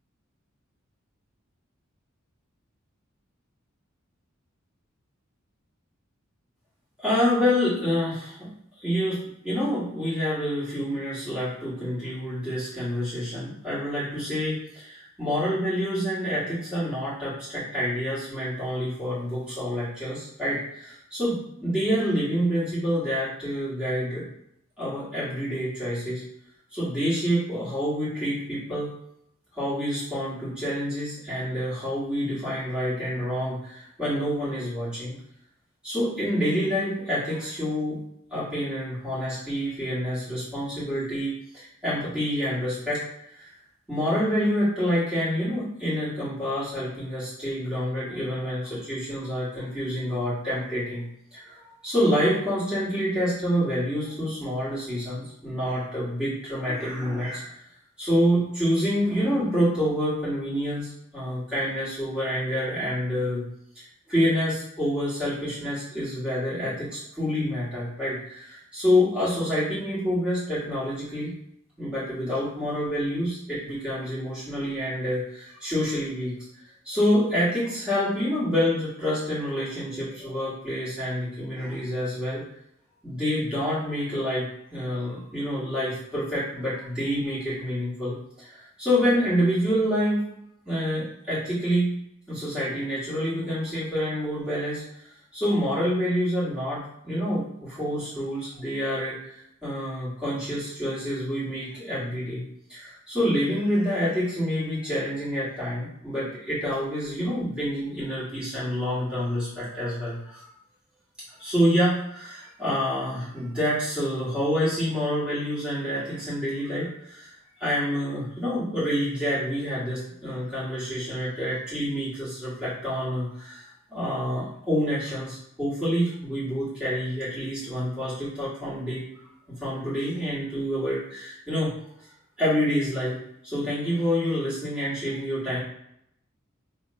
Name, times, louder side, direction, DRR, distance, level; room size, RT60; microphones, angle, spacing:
voice 1, 7.0-8.5 8.8-24.2 24.8-26.2 26.7-28.9 29.6-35.1 35.8-38.0 38.3-43.5 43.9-51.0 51.3-57.6 58.0-63.4 63.7-71.3 71.8-76.3 76.8-82.4 83.0-90.3 90.6-91.9 92.3-110.5 111.4-117.3 117.6-131.7 132.4-133.2 133.4-135.6, equal, 5° right, -12 dB, 1.5 m, -27 dB
3.0 x 2.2 x 4.0 m, 0.75 s
head